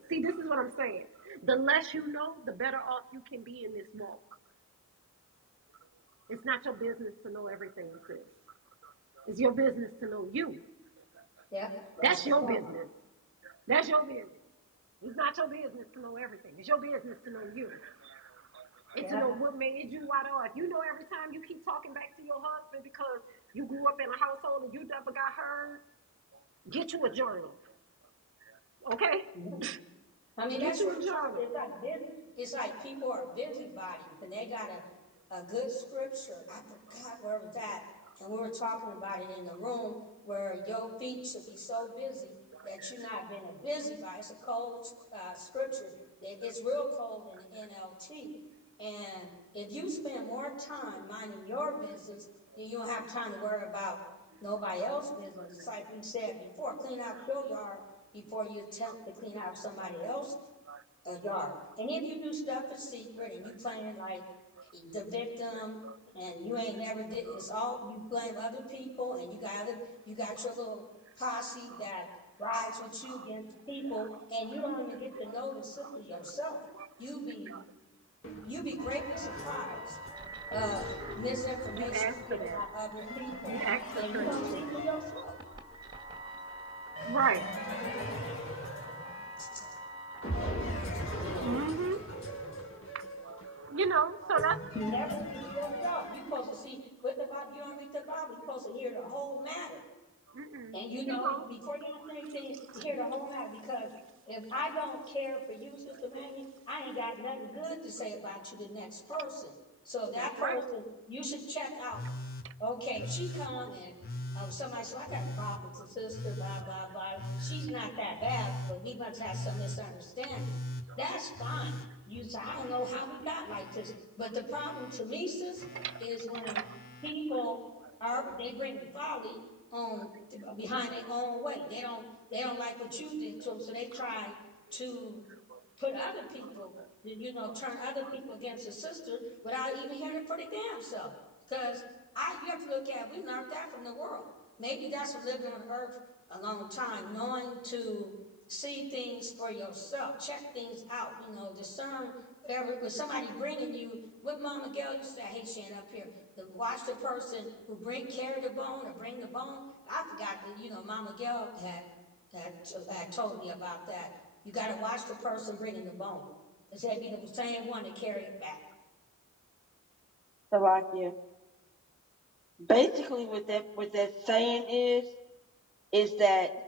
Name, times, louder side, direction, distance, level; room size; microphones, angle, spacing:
voice 1, 0.0-4.2 6.3-8.3 8.8-10.6 11.1-11.2 12.0-12.9 13.4-14.3 15.0-23.2 23.5-25.8 26.6-27.6 28.5-29.3 29.6-29.8 30.6-31.5 42.5-42.7 47.5-47.7 57.1-57.2 58.9-59.0 60.7-60.8 64.6-64.7 65.8-66.0 71.8-71.9 73.0-73.3 73.9-74.1 75.2-75.3 75.8-75.9 77.5-77.6 81.7-82.6 83.4-84.9 85.5-85.6 86.2-86.3 87.0-87.5 90.7-90.8 91.4-92.6 92.9-94.7 100.3-101.5 102.7-102.8 110.2-110.6 112.4-112.5 120.9-121.0 122.5-122.6 125.7-126.0 126.3-126.8 128.1-128.2 135.5-135.6 136.4-136.9 137.4-137.6, right 5 dB, 60° right, 0.8 m, -34 dB
voice 2, 30.4-32.0 32.4-34.8 35.3-37.8 38.2-40.0 40.2-42.3 42.6-44.8 45.1-45.9 46.2-48.3 48.8-49.3 49.5-52.2 52.6-54.0 54.4-57.8 58.1-60.3 61.0-64.2 64.7-65.8 66.1-69.8 70.0-70.8 71.2-72.1 72.4-76.6 77.0-77.5 78.4-80.0 80.5-80.9 81.1-83.6 84.0-85.3 89.4-89.7 91.2-91.6 94.7-99.8 100.7-103.9 104.3-109.5 109.8-112.0 112.6-113.9 114.3-120.5 121.0-121.7 122.1-123.9 124.2-125.6 126.0-126.6 127.0-127.6 128.0-129.4 129.7-132.0 132.3-134.4 134.7-135.2 135.8-136.7 137.0-141.1 141.5-141.8 142.1-144.2 144.6-146.0 146.3-148.1 148.5-152.1 152.4-156.1 156.4-159.6 159.8-161.8 162.3-164.1 164.4-166.2 166.7-168.6, left 1 dB, 20° left, 7.3 m, -38 dB
sound 1, 78.2-85.6 87.0-89.8 90.2-96.7, equal, 60° left, 3.9 m, -41 dB
sound 2, 78.8-91.6, right 1 dB, 20° right, 2.2 m, -46 dB
Telephone, 111.9-112.5 113.0-113.5 114.0-114.6 115.1-115.6 116.1-116.7 117.2-117.7 118.2-118.8 119.2-119.8 120.3-120.9 121.3-122.9 123.2-124.0 124.5-125.0 125.6-126.1 126.6-127.1 128.3-128.4, left 1 dB, 40° left, 1.1 m, -40 dB
voice 3, 170.5-171.1 172.7-175.0 175.9-176.5, equal, ahead, 1.1 m, -27 dB
27.5 x 24.0 x 6.3 m
head